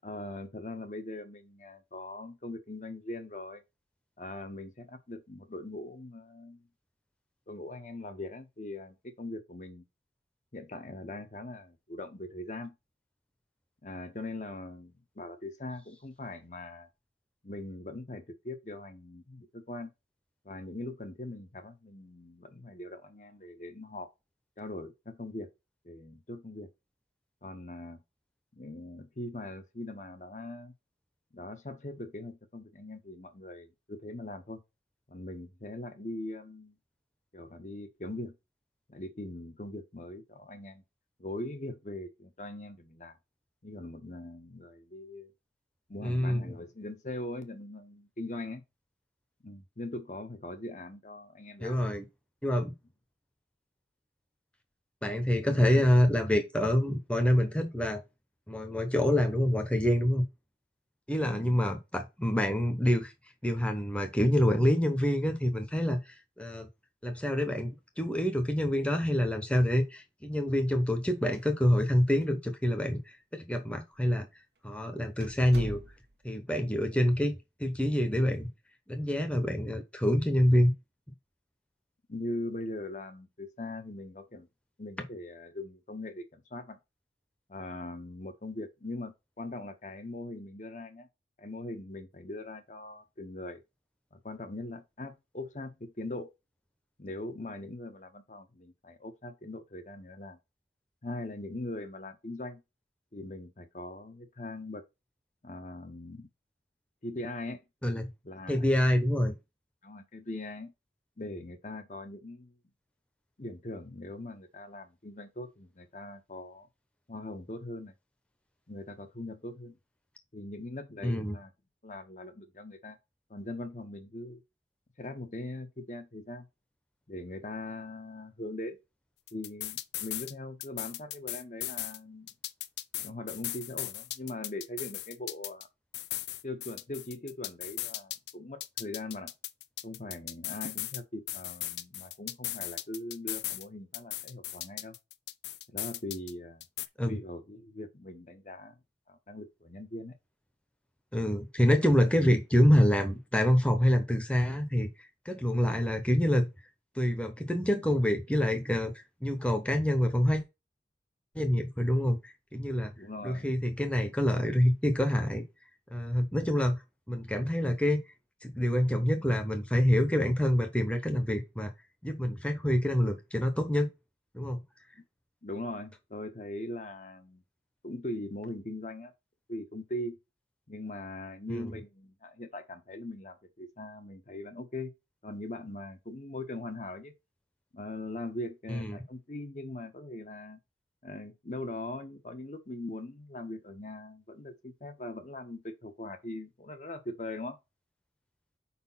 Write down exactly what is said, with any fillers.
Ờ, Thật ra là bây giờ mình à, có công việc kinh doanh riêng rồi. À, mình set up được một đội ngũ à, đội ngũ anh em làm việc á, thì à, cái công việc của mình hiện tại là đang khá là chủ động về thời gian. À, cho nên là bảo là từ xa cũng không phải, mà mình vẫn phải trực tiếp điều hành cơ quan, và những cái lúc cần thiết mình gặp á, mình vẫn phải điều động anh em để đến họp, trao đổi các công việc để chốt công việc. Còn à, những- khi mà khi mà đã đã sắp xếp được kế hoạch cho công việc anh em thì mọi người cứ thế mà làm thôi. Còn mình sẽ lại đi um, kiểu là đi kiếm việc, lại đi tìm công việc mới cho anh em, gối việc về cho anh em để mình làm, như còn một là người đi mua hàng bán hàng, người Ừ, dân sale ấy, dân kinh doanh ấy. Ừ. Liên tục có phải có dự án cho anh em hiểu làm. rồi. Nhưng mà bạn thì có thể ờ, làm việc ở mọi nơi mình thích và mọi mọi chỗ làm đúng không? Mọi thời gian đúng không? Ý là nhưng mà tại bạn điều điều hành mà kiểu như là quản lý nhân viên á, thì mình thấy là ờ, làm sao để bạn chú ý được cái nhân viên đó, hay là làm sao để cái nhân viên trong tổ chức bạn có cơ hội thăng tiến được, trong khi là bạn ít gặp mặt hay là họ làm từ xa nhiều, thì bạn dựa trên cái tiêu chí gì để bạn đánh giá và bạn ờ, thưởng cho nhân viên? Như bây giờ làm từ xa thì mình có kiểm mình có thể à, dùng công nghệ để kiểm soát mà. À, một công việc, nhưng mà quan trọng là cái mô hình mình đưa ra nhé. Cái mô hình mình phải đưa ra cho từng người, và quan trọng nhất là áp ốp sát cái tiến độ. Nếu mà những người mà làm văn phòng thì mình phải ốp sát tiến độ thời gian người ta làm. Hai là những người mà làm kinh doanh thì mình phải có cái thang bậc à, kê pi ai ấy, Gọi là là ca pê i, đúng rồi. đó là kê pi ai ấy, để người ta có những điểm thưởng. Nếu mà người ta làm kinh doanh tốt thì người ta có hoa hồng tốt hơn này, người ta có thu nhập tốt hơn, thì những cái nấc đấy Ừ. là là là động lực cho người ta. Còn dân văn phòng mình cứ set up một cái kê pi ai thời gian để người ta hướng đến, thì mình cứ theo cứ bám sát cái brand đấy là hoạt động công ty sẽ ổn đó. Nhưng mà để xây dựng được cái bộ tiêu chuẩn tiêu chí tiêu chuẩn đấy là cũng mất thời gian mà, không phải ai cũng theo kịp, mà, mà cũng không phải là cứ đưa vào mô hình phát là sẽ hiệu quả ngay đâu. Đó là tùy à, Ừ. tùy vào cái việc mình đánh giá vào năng lực của nhân viên ấy. Ừ, thì nói chung là cái việc giữa mà làm tại văn phòng hay làm từ xa á, thì kết luận lại là kiểu như là tùy vào cái tính chất công việc với lại ờ, nhu cầu cá nhân và văn hóa doanh nghiệp rồi, đúng không? Kiểu như là Đúng đôi rồi. khi thì cái này có lợi, đôi khi cái có hại. Ờ, nói chung là mình cảm thấy là cái điều quan trọng nhất là mình phải hiểu cái bản thân và tìm ra cách làm việc mà giúp mình phát huy cái năng lực cho nó tốt nhất, đúng không? Đúng rồi, tôi thấy là cũng tùy mô hình kinh doanh á, tùy công ty. Nhưng mà như Ừ. mình hiện tại cảm thấy là mình làm việc từ xa mình thấy vẫn ok. Còn như bạn mà cũng môi trường hoàn hảo ấy chứ, mà làm việc ờ, Ừ. tại công ty, nhưng mà có thể là ờ, đâu đó có những lúc mình muốn làm việc ở nhà vẫn được xin phép và vẫn làm việc hiệu quả thì cũng là rất là tuyệt vời, đúng không?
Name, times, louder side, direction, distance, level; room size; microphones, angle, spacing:
voice 1, 0.0-3.6 4.2-6.6 7.5-9.8 10.5-12.7 13.8-16.9 17.4-19.9 20.4-24.1 24.6-25.5 25.8-26.7 27.4-28.0 28.5-30.7 31.3-34.6 35.1-36.8 37.3-38.4 38.9-40.8 41.2-43.2 43.6-45.3 45.9-48.6 49.4-51.8 55.5-55.9 61.2-61.8 82.1-84.5 84.8-86.8 87.5-91.1 91.4-93.6 94.1-96.3 97.0-100.4 101.0-102.6 103.1-104.8 105.4-106.3 107.0-107.6 108.2-108.6 109.8-110.7 111.2-112.5 113.4-116.7 117.1-117.9 118.7-119.8 120.3-121.5 121.8-123.0 123.3-124.4 125.0-126.5 127.1-128.8 129.3-132.3 133.0-135.7 136.4-139.3 139.8-144.9 145.7-146.6 147.0-148.8 149.1-150.1 163.0-163.5 166.3-166.6 175.0-175.1 175.4-177.4 177.8-179.1 179.5-180.2 180.7-184.9 185.2-187.1 187.7-190.6 191.0-197.6, left 2 dB, 40° left, 1.0 m, -41 dB
voice 2, 46.0-46.5 51.6-52.0 52.4-52.7 55.0-58.0 58.5-60.2 61.1-63.1 63.4-66.7 67.0-73.0 73.3-74.3 74.6-75.8 76.2-77.3 77.6-78.5 78.9-80.7 107.8-108.1 108.5-109.3 121.0-121.4 147.0-147.2 151.1-156.5 156.9-158.9 159.2-160.4 161.3-162.9 163.2-165.4 165.9-166.8 167.1-168.0 168.4-171.7 172.0-173.9 174.3-174.6 181.5-181.7 188.7-189.0, left 1 dB, 5° left, 0.9 m, -26 dB
sound 1, 71.2-72.0 72.2-72.3 73.1-73.2 73.9-74.1 74.6-74.7 75.2-76.3, right 1 dB, 70° right, 1.5 m, -45 dB
sound 2, 129.3-130.3 130.6-132.0 132.3-135.6 135.9-138.3 138.6-141.0 141.3-143.6 143.9-146.3 146.6-146.9, left 15 dB, 75° left, 0.5 m, -37 dB
5.1 x 4.3 x 5.6 m
head